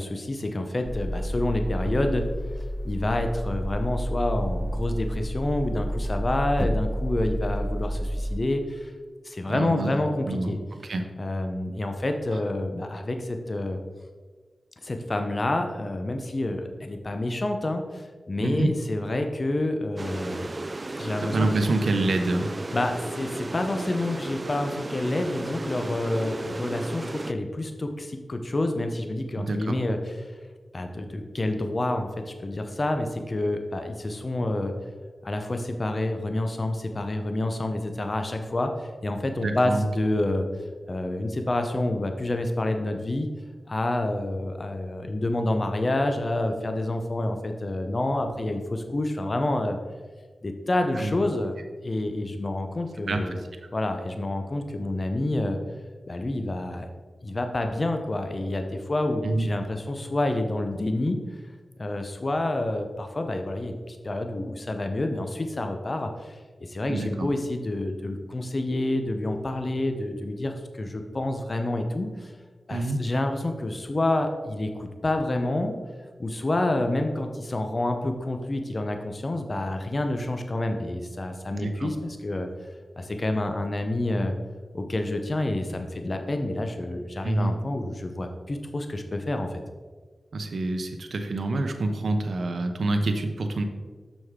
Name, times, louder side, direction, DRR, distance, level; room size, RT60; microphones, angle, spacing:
voice 1, 0.0-2.3 2.8-8.9 9.2-10.6 11.2-13.8 14.8-20.5 21.0-21.5 22.7-30.3 30.7-34.7 35.2-40.5 40.9-43.3 43.7-49.8 50.4-51.5 51.8-53.4 53.7-55.6 56.1-56.9 57.2-61.2 61.8-72.3 72.7-75.8 76.2-82.5 83.0-84.3 84.7-89.6, left 1 dB, 45° left, 5 dB, 0.7 m, -28 dB
sound 1, 0.8-8.4, equal, 5° left, 0.6 m, -30 dB
voice 2, 9.5-9.9 10.3-11.1 12.3-12.4 18.4-18.8 21.2-22.5 29.4-29.8 39.4-39.9 50.9-51.1 53.1-53.4 59.2-59.5 66.9-67.3 72.7-73.1 81.5-81.9 87.2-87.6 90.3-93.6, right 2 dB, 75° right, 5 dB, 0.6 m, -27 dB
sound 2, 20.0-27.3, right 2 dB, 40° right, 0.4 m, -34 dB
6.3 x 6.2 x 3.6 m, 1.4 s
cardioid pair, 55°, 0 cm